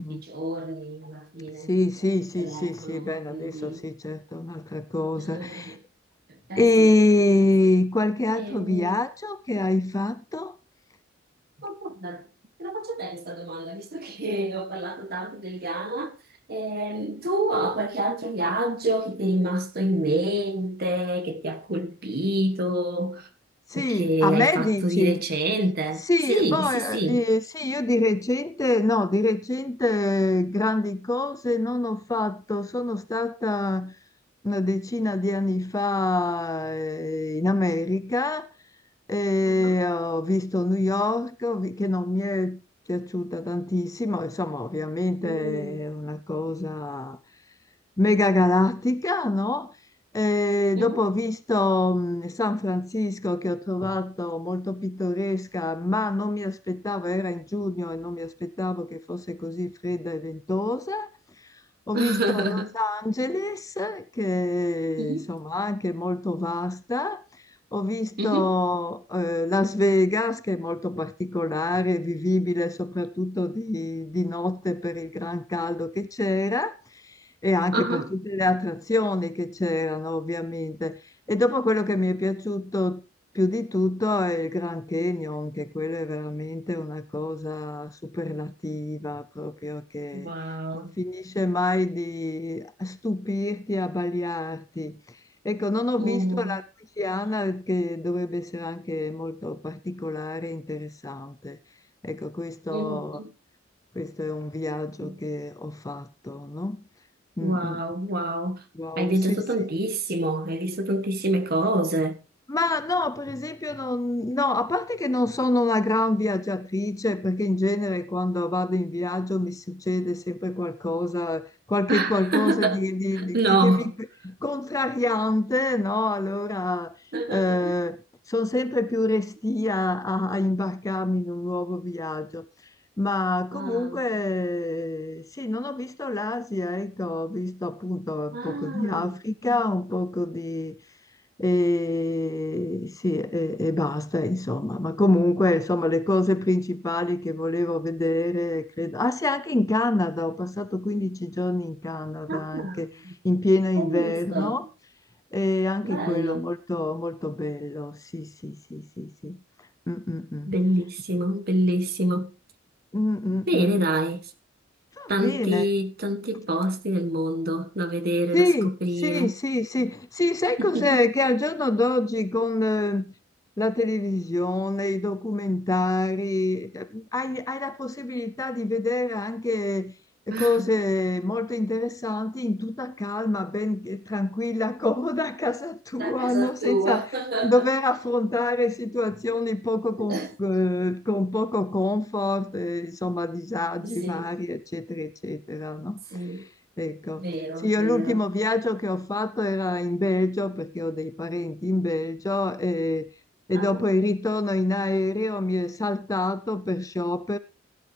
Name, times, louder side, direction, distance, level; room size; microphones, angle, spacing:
voice 1, 0.0-1.7 2.4-3.9 5.2-5.8 6.5-6.9 8.3-9.0 11.6-12.3 12.6-16.2 16.5-23.3 23.7-27.2 39.4-39.7 45.2-45.8 50.7-51.0 61.9-62.7 65.0-65.3 68.2-68.5 77.7-78.1 90.1-90.9 96.0-96.6 102.7-103.3 105.0-105.2 107.4-108.6 109.0-112.2 121.9-122.8 123.1-123.9 127.1-127.7 133.5-134.0 138.3-139.2 152.3-153.1 153.8-154.6 155.8-156.4 160.5-162.3 163.5-164.2 165.1-169.4 170.6-171.0 180.3-180.7 186.0-187.7 190.0-190.3 193.8-194.3 196.1-196.5 197.2-198.2 203.5-203.8, right 1 dB, 55° right, 1.6 m, -27 dB
voice 2, 1.7-5.8 6.6-10.6 23.7-25.2 26.1-34.0 34.4-38.5 39.1-42.6 42.9-47.2 48.0-49.7 50.1-61.1 61.9-67.2 67.7-76.7 77.0-77.2 77.4-81.0 81.3-83.0 83.3-90.3 91.0-95.0 95.4-96.6 97.0-101.6 102.0-103.2 103.9-106.8 107.4-107.8 108.8-109.4 112.5-123.8 124.2-126.9 127.3-128.0 128.3-132.4 133.0-140.8 141.4-152.9 153.2-154.6 155.3-159.4 159.9-160.5 162.9-163.9 165.0-165.7 168.3-168.7 169.0-173.1 173.6-180.0 180.3-187.0 187.4-196.0 196.8-197.3 197.6-203.1 203.5-207.4, left 2 dB, 20° left, 0.5 m, -26 dB
16.0 x 11.0 x 3.3 m
head